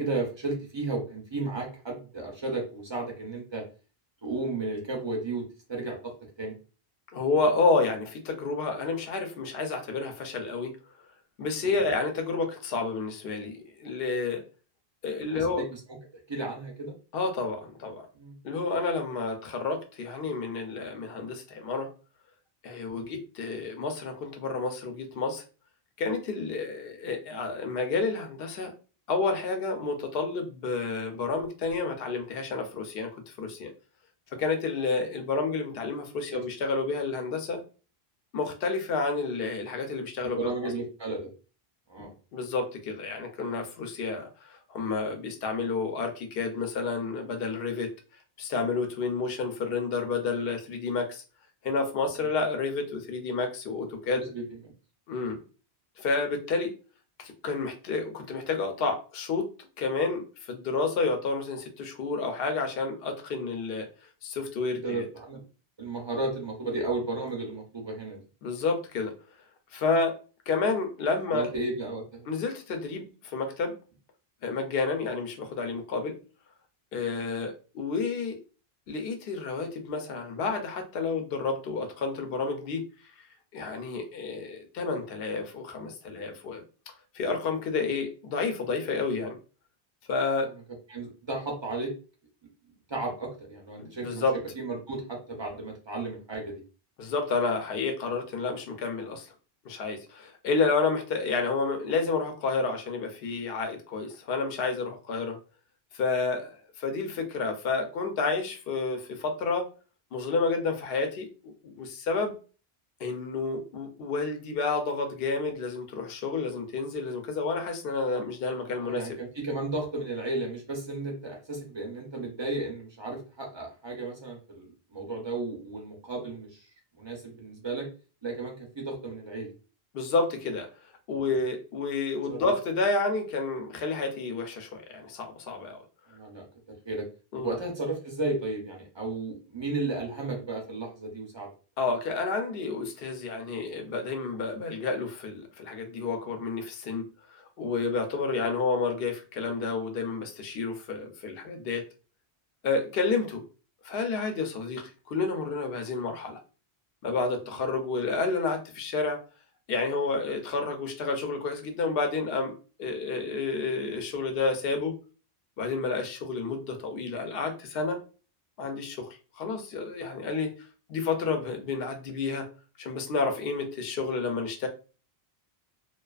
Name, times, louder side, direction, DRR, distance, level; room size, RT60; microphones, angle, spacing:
voice 1, 0.0-3.6 4.2-5.4 5.7-6.1 6.4-6.5 11.6-11.8 15.2-15.8 16.3-16.9 18.1-18.4 22.9-23.1 36.3-36.4 40.2-41.3 41.9-42.1 54.1-54.4 55.2-55.4 64.8-65.4 65.8-68.2 71.3-72.3 90.9-91.9 92.9-94.2 94.5-96.6 118.7-126.7 126.9-127.9 128.2-129.5 132.3-132.5 136.1-137.1 137.3-141.5, right 2 dB, 35° right, 0 dB, 0.5 m, -34 dB
voice 2, 7.1-10.7 11.4-14.4 15.0-15.6 17.1-18.1 18.4-21.9 22.6-25.4 26.0-28.7 29.1-33.7 34.3-37.6 38.3-40.5 42.3-47.9 48.4-51.2 51.6-54.3 55.1-55.4 56.0-56.7 57.2-59.5 59.8-63.9 64.2-65.0 68.4-69.1 69.7-70.1 70.5-71.5 72.3-73.8 74.4-76.2 76.9-78.4 78.9-82.8 83.5-86.6 87.1-89.4 90.1-90.5 93.8-94.3 97.0-99.3 99.7-105.4 105.9-109.7 110.1-112.3 113.0-119.0 129.9-130.7 131.1-135.8 137.3-137.5 141.8-147.0 147.3-151.8 152.6-153.4 153.8-156.4 157.0-159.2 159.7-162.5 162.8-164.9 165.6-168.0 168.6-169.1 169.4-170.5 170.9-172.5 172.8-174.7, left 4 dB, 65° left, 5 dB, 0.8 m, -30 dB
2.4 x 2.3 x 2.2 m, 0.35 s
omnidirectional pair, 1.1 m